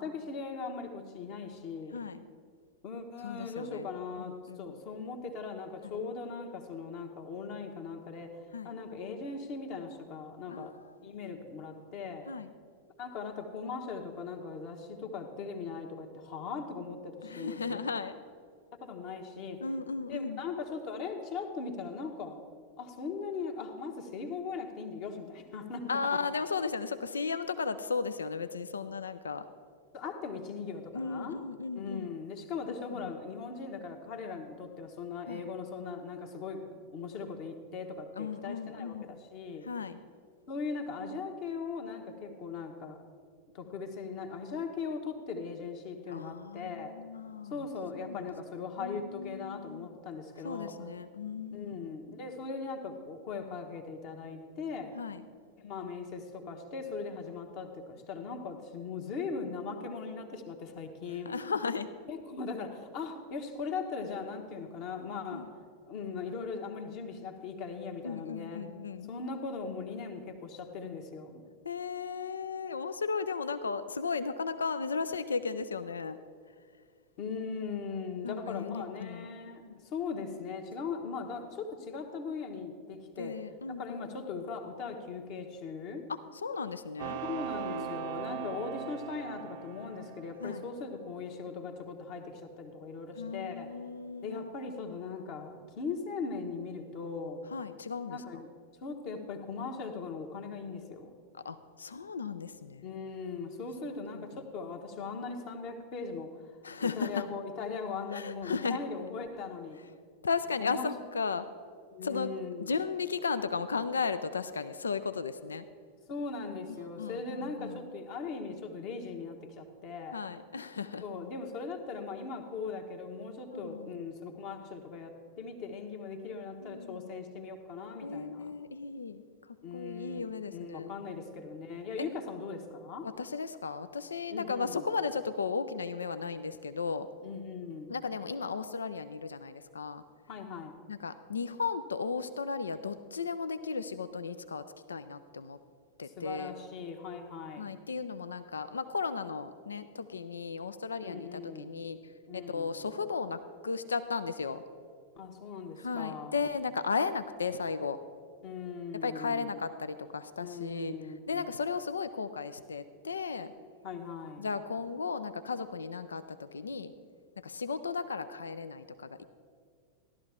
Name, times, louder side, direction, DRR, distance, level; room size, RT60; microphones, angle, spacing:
voice 1, 0.0-2.0 2.8-8.3 8.6-10.7 11.0-12.2 13.0-17.8 18.8-19.6 20.1-22.4 22.8-26.2 29.9-31.5 31.7-39.7 40.5-43.0 43.5-46.9 47.5-50.7 51.5-55.0 55.6-61.3 62.1-65.5 65.9-68.6 69.1-71.4 77.2-83.3 83.8-86.1 87.2-93.7 94.2-97.4 98.1-98.5 98.8-101.1 102.8-106.3 106.8-109.8 110.6-110.9 111.9-112.8 116.1-120.2 121.0-128.5 129.6-130.2 130.5-133.1 134.3-134.9 137.2-137.9 140.3-140.8 146.2-147.7 151.0-151.7 152.3-152.8 155.1-156.4 158.4-159.5 160.4-161.5 163.8-164.5, left 5 dB, 45° left, 4 dB, 1.3 m, -39 dB
voice 2, 1.9-2.3 3.2-3.9 4.2-4.7 5.8-5.9 8.5-8.7 10.5-11.4 12.3-12.5 17.2-18.1 19.6-20.4 25.9-29.4 30.9-32.2 32.9-33.1 35.3-35.4 38.2-39.2 39.6-40.0 46.1-47.6 48.0-48.3 48.8-49.9 50.4-51.7 54.9-55.2 61.3-61.9 65.3-65.5 68.0-69.1 71.6-76.2 78.2-79.8 83.2-83.8 86.1-87.2 87.7-88.5 90.4-90.6 93.2-94.5 94.8-94.9 97.5-98.4 101.3-102.9 103.8-104.2 106.6-107.2 108.1-108.8 110.2-111.5 112.0-112.3 112.6-115.7 116.7-117.9 120.1-121.0 123.6-123.9 126.6-127.0 128.0-130.9 132.0-132.1 133.0-137.1 137.9-140.0 140.9-145.6 146.0-146.5 147.6-152.0 152.3-154.6 155.8-158.0 159.0-161.0 161.3-163.5 164.4-166.9 167.4-169.2, left 5 dB, 70° left, 13 dB, 0.4 m, -35 dB
sound 1, 87.0-90.7, right 10 dB, 50° right, 0.6 m, -40 dB
15.0 x 12.0 x 3.6 m, 2.1 s
figure-of-eight pair, 90°, 0 cm